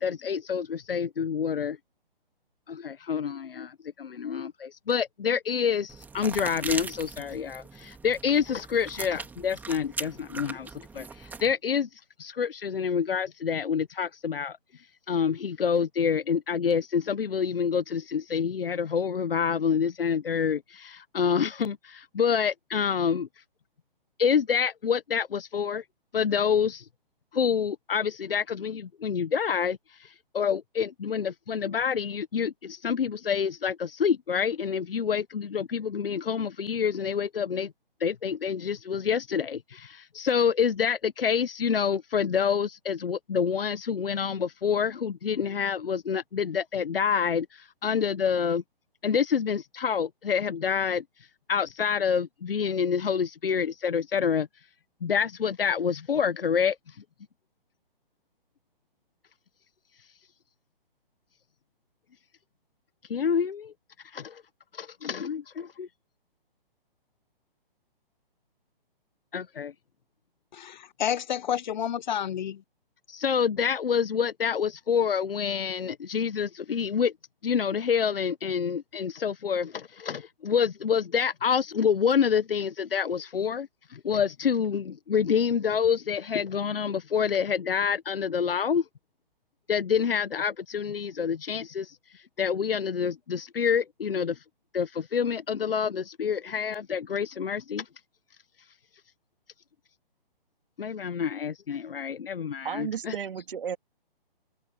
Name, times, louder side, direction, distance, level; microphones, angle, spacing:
voice 1, 0.0-1.8 2.7-10.7 10.9-11.9 12.2-14.6 15.1-23.3 24.2-25.8 26.1-26.8 27.3-29.8 30.3-37.7 38.0-47.5 47.8-48.6 49.0-51.0 51.5-54.5 55.0-56.8 63.1-63.7 64.1-64.4 64.8-65.9 69.3-69.7 73.1-77.1 77.4-88.8 89.7-91.9 92.4-94.4 94.7-97.8 100.8-103.1, left 7 dB, 70° left, 1.3 m, -27 dB
sound 1, 5.9-11.5, right 4 dB, 5° right, 1.8 m, -39 dB
voice 2, 70.5-72.6, left 9 dB, 50° left, 0.9 m, -30 dB
voice 3, 102.6-103.8, right 8 dB, 60° right, 2.6 m, -33 dB
hypercardioid pair, 140°, 29 cm